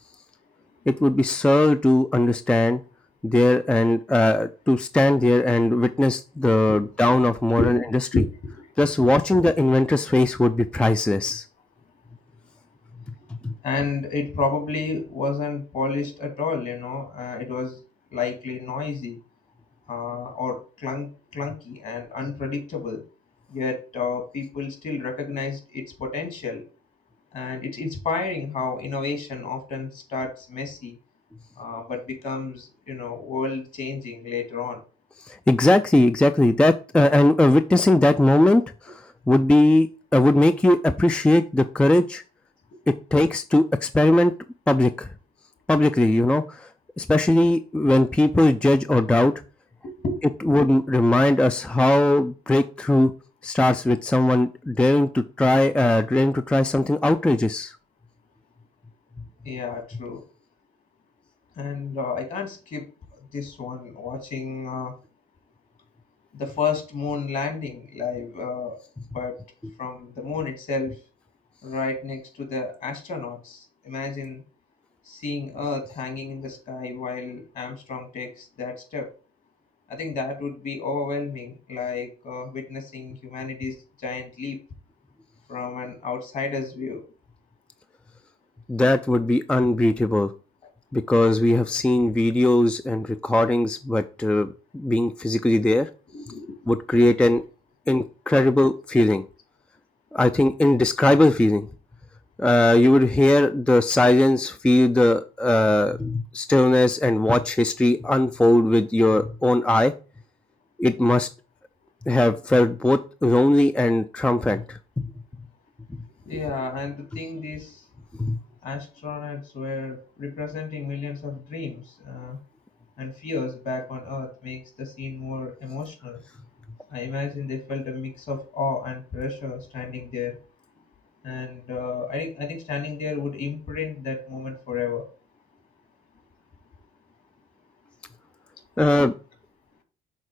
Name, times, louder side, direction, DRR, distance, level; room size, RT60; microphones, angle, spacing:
voice 1, 0.9-2.8 3.2-7.8 8.8-11.4 13.3-13.5 35.2-42.2 43.1-44.3 44.7-45.1 45.7-46.7 47.0-49.3 50.4-53.1 53.4-57.8 88.7-90.3 90.9-94.5 94.7-95.9 96.7-97.4 97.9-99.2 100.1-101.7 102.4-109.9 110.8-111.3 112.1-115.1 118.2-118.4 138.8-139.1, left 1 dB, 5° left, 10 dB, 0.3 m, -19 dB
voice 2, 13.6-17.8 18.1-19.2 19.9-23.0 23.5-26.6 27.3-31.0 31.6-34.8 49.8-50.2 59.4-60.2 61.6-62.8 63.3-64.9 66.3-68.8 69.1-69.4 69.8-71.0 71.6-74.4 75.1-79.1 79.9-84.6 85.5-87.0 96.1-96.5 116.3-117.8 118.6-122.4 123.0-126.2 126.9-130.4 131.2-135.1, left 4 dB, 50° left, 5 dB, 2.3 m, -31 dB
6.5 x 3.8 x 4.9 m, 0.34 s
cardioid pair, 110°, 17 cm